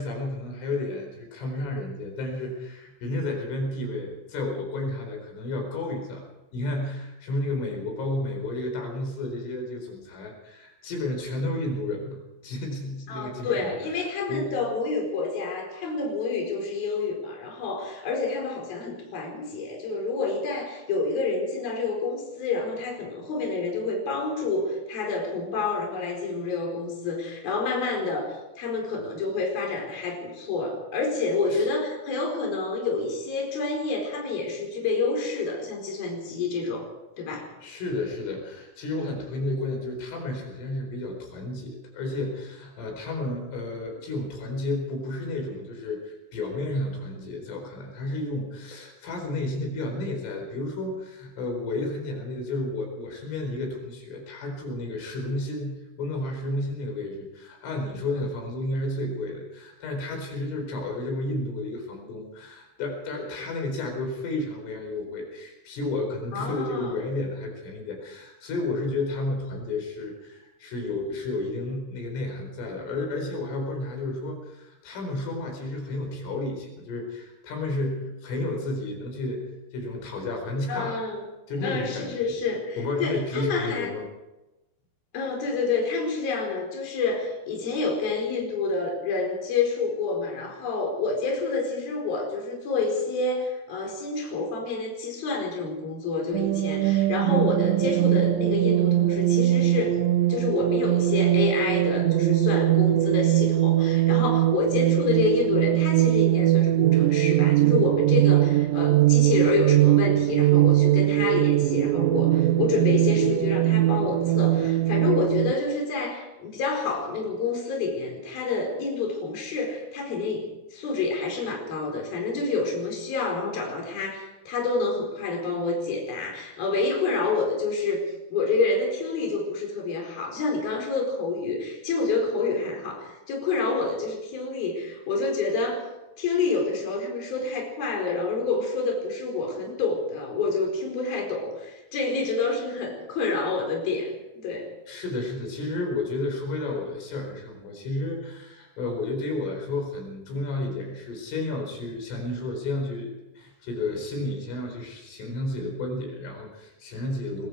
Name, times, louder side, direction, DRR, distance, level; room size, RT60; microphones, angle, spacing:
voice 1, 0.0-6.2 6.5-13.7 14.3-14.5 31.5-31.7 37.6-81.2 81.5-82.4 82.8-84.1 144.9-157.5, left 2 dB, 75° left, 2 dB, 6.9 m, -32 dB
voice 2, 13.1-36.9 37.2-37.5 66.3-66.9 80.7-81.2 81.6-83.9 85.1-100.0 100.3-120.5 120.7-128.0 128.3-135.9 136.2-144.7, left 3 dB, 50° left, 1 dB, 6.1 m, -28 dB
sound 1, 96.3-115.5, right 14 dB, 75° right, 3.0 m, -21 dB
25.0 x 21.5 x 4.9 m, 1.0 s
omnidirectional pair, 5.8 m